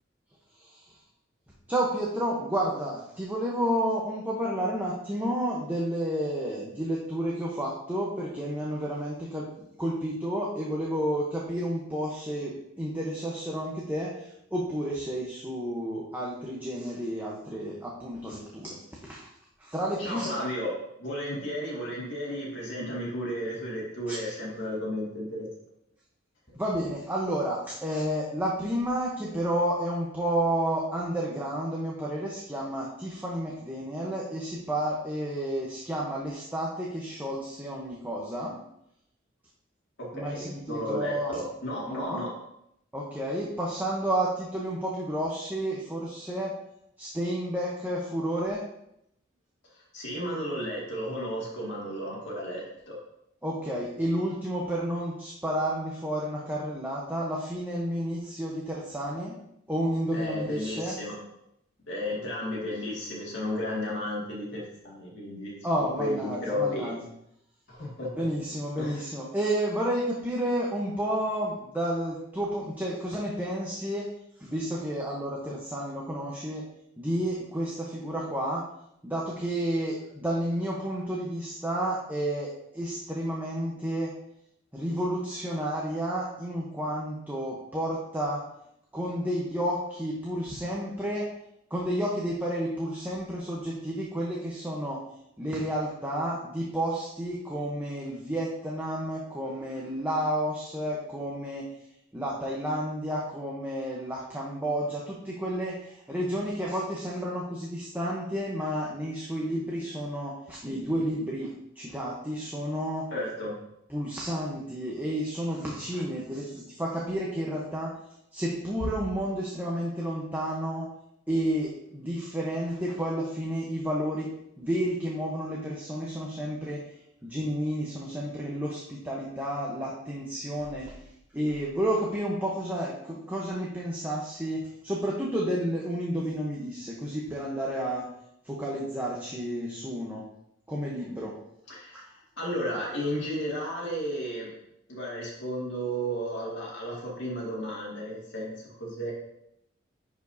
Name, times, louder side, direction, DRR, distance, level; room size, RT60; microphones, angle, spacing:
voice 1, 1.7-19.3 19.6-20.3 24.1-24.3 26.5-38.5 40.1-41.3 41.9-42.2 42.9-46.5 47.0-48.7 53.4-59.3 59.7-60.9 65.6-67.0 68.2-74.1 74.4-76.6 77.0-78.6 79.0-84.1 84.7-88.4 88.9-91.3 91.7-95.0 95.4-101.6 102.1-113.1 113.9-117.9 118.3-120.9 121.3-124.2 124.6-126.8 127.2-130.9 131.3-138.0 138.4-140.2 140.7-141.4 141.9-142.1, right 1 dB, 10° right, -4 dB, 0.9 m, -31 dB
voice 2, 20.0-20.7 21.0-25.5 40.0-42.3 49.9-53.0 60.1-61.2 61.9-65.6 66.0-66.9 67.7-68.2 68.8-69.0 113.1-113.5 141.7-142.0 142.4-144.5 144.9-149.1, equal, 65° left, -4 dB, 2.1 m, -33 dB
11.0 x 4.9 x 2.8 m, 0.78 s
head